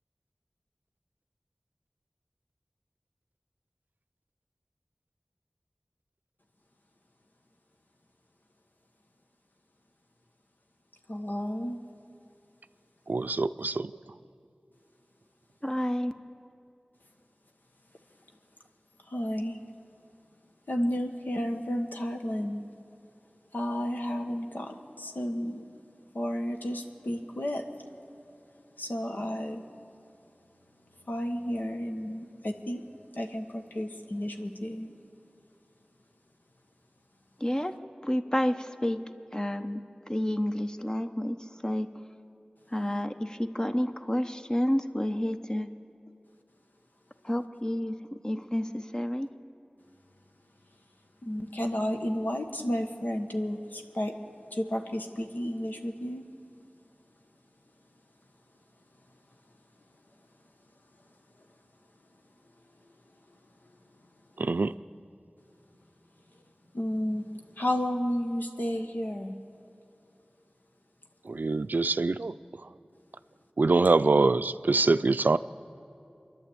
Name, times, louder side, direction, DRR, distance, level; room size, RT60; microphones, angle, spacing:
voice 1, 11.1-11.8 19.1-19.6 20.7-22.6 23.5-25.7 26.1-27.6 28.8-29.6 31.1-32.8 33.1-34.9 51.2-54.1 54.5-56.2 66.7-67.2 67.6-69.3, equal, 80° left, 4 dB, 1.4 m, -32 dB
voice 2, 13.1-13.9 64.4-64.7 71.3-72.3 73.6-75.4, right 3 dB, 75° right, 14 dB, 0.4 m, -24 dB
voice 3, 15.6-16.2 37.4-37.7 38.0-39.0 39.3-41.4 41.6-41.9 42.7-45.7 47.2-49.3, equal, 25° left, 8 dB, 0.9 m, -30 dB
27.0 x 11.5 x 8.8 m, 2.6 s
wide cardioid pair, 45°, 3 cm